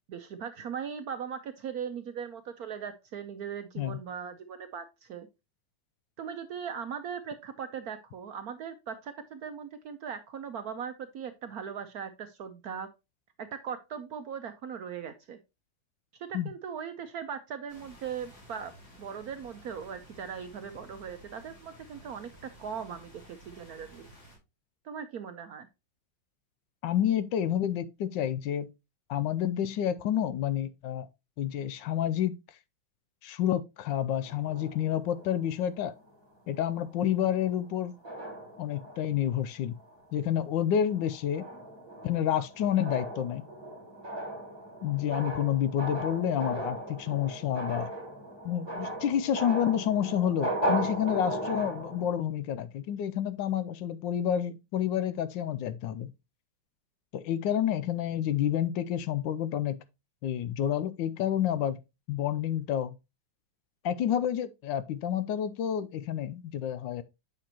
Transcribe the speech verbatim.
বেশিরভাগ সময়ই বাবা মাকে ছেড়ে নিজেদের মতো চলে যাচ্ছে, নিজেদের হ্যাঁ। জীবন বা জীবনে বাঁচছে। তুমি যদি আমাদের প্রেক্ষাপটে দেখো, আমাদের বাচ্চা কাচ্চাদের মধ্যে কিন্তু এখনো বাবা মার প্রতি একটা ভালোবাসা, একটা শ্রদ্ধা, একটা কর্তব্য বোধ এখনো রয়ে গেছে। সেটা হুম, কিন্তু ওই দেশের বাচ্চাদের মধ্যে বা বড়দের মধ্যেও আর কি, যারা এইভাবে বড় হয়েছে তাদের মধ্যে কিন্তু অনেকটা কম আমি দেখেছি জেনারেলি। তোমার কি মনে হয়? আমি এটা এভাবে দেখতে চাই যে আমাদের দেশে এখনো মানে আহ, ওই যে সামাজিক সুরক্ষা বা সামাজিক নিরাপত্তার বিষয়টা, এটা আমরা পরিবারের উপর অনেকটাই নির্ভরশীল। যেখানে ওদের দেশে এখানে রাষ্ট্র অনেক দায়িত্ব নেয়, যে আমি কোনো বিপদে পড়লে আমার আর্থিক সমস্যা বা উম, চিকিৎসা সংক্রান্ত সমস্যা হলো, মানে সেখানে রাষ্ট্র বড় ভূমিকা রাখে। কিন্তু এখানে তো আমার আসলে পরিবার পরিবারের কাছে আমার যেতে হবে। তো এই কারণে এখানে এই যে গিভ অ্যান্ড টেকের সম্পর্কটা অনেক এই, জোরালো। এই কারণে আবার বন্ডিংটাও একইভাবে ওই যে আহ, পিতামাতারও তো এখানে যেটা হয়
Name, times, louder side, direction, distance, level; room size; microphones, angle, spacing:
voice 1, 0.1-5.3 6.2-12.9 13.4-15.4 16.2-18.7 19.0-24.1 24.8-25.7, right 7 dB, 65° right, 0.9 m, -39 dB
sound 1, 17.7-24.4, equal, 50° left, 4.6 m, -54 dB
voice 2, 26.8-28.7 29.1-31.1 31.4-32.4 33.2-35.9 36.5-37.9 38.6-39.8 40.1-41.4 42.0-43.4 44.8-47.9 48.4-56.1 57.1-59.8 60.2-61.8 62.1-62.9 63.8-67.0, left 10 dB, 75° left, 1.2 m, -29 dB
sound 2, 34.2-36.1 36.7-37.0 37.3-37.7 38.0-39.3 39.8-40.1 40.5-52.1, right 1 dB, 15° right, 1.3 m, -37 dB
8.4 x 5.9 x 2.9 m
omnidirectional pair, 2.2 m